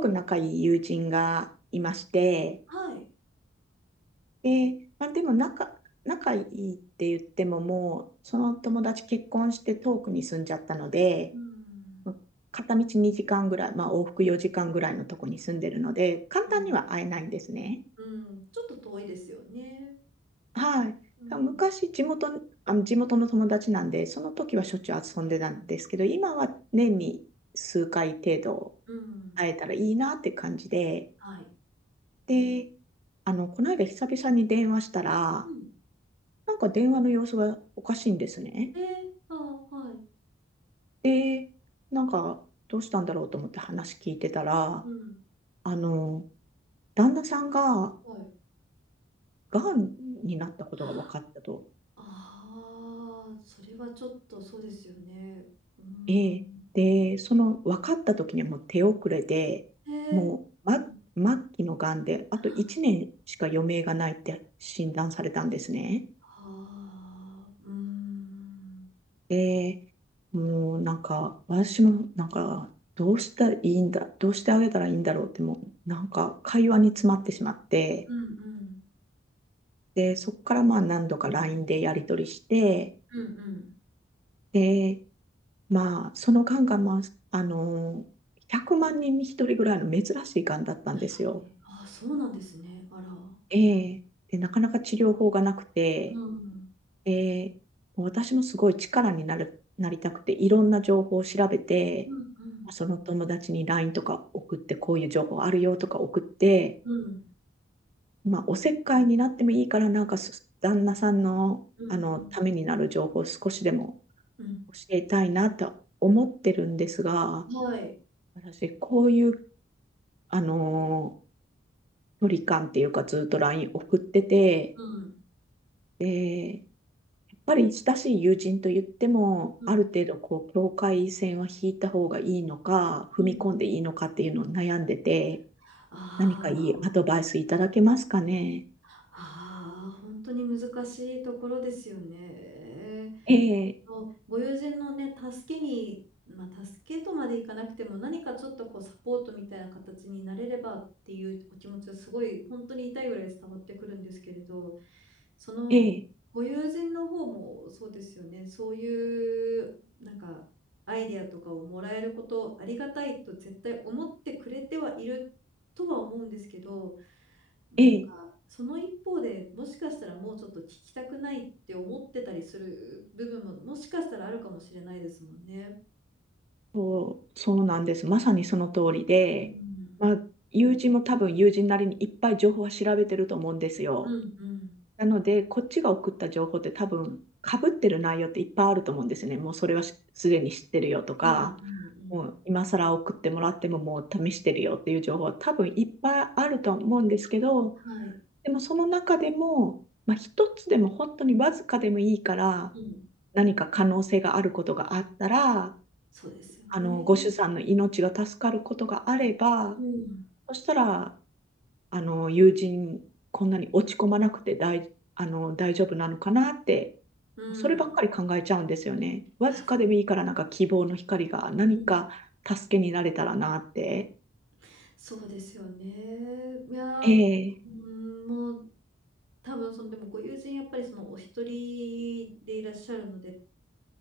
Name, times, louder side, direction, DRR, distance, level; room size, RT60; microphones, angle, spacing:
voice 1, 0.0-1.5 1.7-2.6 4.4-4.7 5.0-5.7 6.1-11.3 12.5-17.8 20.5-20.9 21.3-22.4 22.7-27.2 27.5-28.7 29.4-31.0 32.3-32.6 33.3-35.4 36.5-37.6 37.8-38.7 41.0-41.4 41.9-42.3 42.7-44.8 45.6-46.2 47.0-47.9 49.5-50.5 50.8-51.2 51.5-51.6 56.1-56.4 56.7-59.6 60.1-60.4 60.7-60.8 61.2-63.0 63.4-66.0 69.3-69.7 70.3-72.7 73.0-75.6 75.9-78.0 80.0-82.9 84.5-85.0 85.7-88.0 88.5-91.4 93.5-94.0 94.3-96.1 97.1-97.5 98.0-99.5 99.8-102.1 102.7-104.2 104.5-106.1 106.4-106.7 108.2-110.3 110.6-111.6 111.9-113.9 114.9-115.7 116.0-117.4 118.4-119.4 120.3-121.1 122.2-124.7 126.0-126.6 127.5-135.4 136.2-138.6 143.3-143.7 155.7-156.0 167.8-168.0 176.7-179.5 180.0-180.2 180.5-181.9 182.2-184.1 185.0-187.2 187.4-189.9 190.2-191.5 192.1-197.7 198.4-199.7 200.1-202.7 203.3-205.7 206.7-209.8 210.5-211.1 211.9-213.0 213.3-214.8 215.2-216.9 217.6-222.0 222.4-224.0 227.0-227.5, right 1 dB, 30° right, 11 dB, 1.1 m, -25 dB
voice 2, 2.7-3.0 11.3-12.0 16.5-16.8 18.0-19.9 21.2-21.6 28.9-29.4 31.2-31.4 35.4-35.7 38.7-40.0 44.8-45.2 48.0-48.3 50.8-51.2 52.0-55.5 55.8-56.6 59.9-60.2 60.8-60.9 62.4-62.6 66.2-68.9 78.1-78.8 83.1-83.7 91.1-93.3 93.6-93.9 96.1-96.7 102.1-102.7 106.8-107.2 111.8-112.3 114.4-114.6 117.5-117.9 124.8-125.2 129.6-129.9 133.2-133.4 135.7-136.9 138.8-143.3 143.9-146.0 146.3-150.8 151.1-155.2 155.5-155.8 156.3-159.7 160.0-160.4 160.9-165.2 165.8-166.9 167.7-168.2 168.6-170.6 170.9-175.7 179.4-180.0 184.0-184.7 191.2-192.3 197.8-198.1 202.7-203.0 206.1-207.3 209.8-210.2 217.4-217.9 219.5-219.6 221.7-221.9 224.6-227.2 227.6-228.7 229.4-233.3, right 1 dB, 90° right, 2 dB, 3.4 m, -36 dB
21.0 x 7.2 x 3.9 m, 0.31 s
head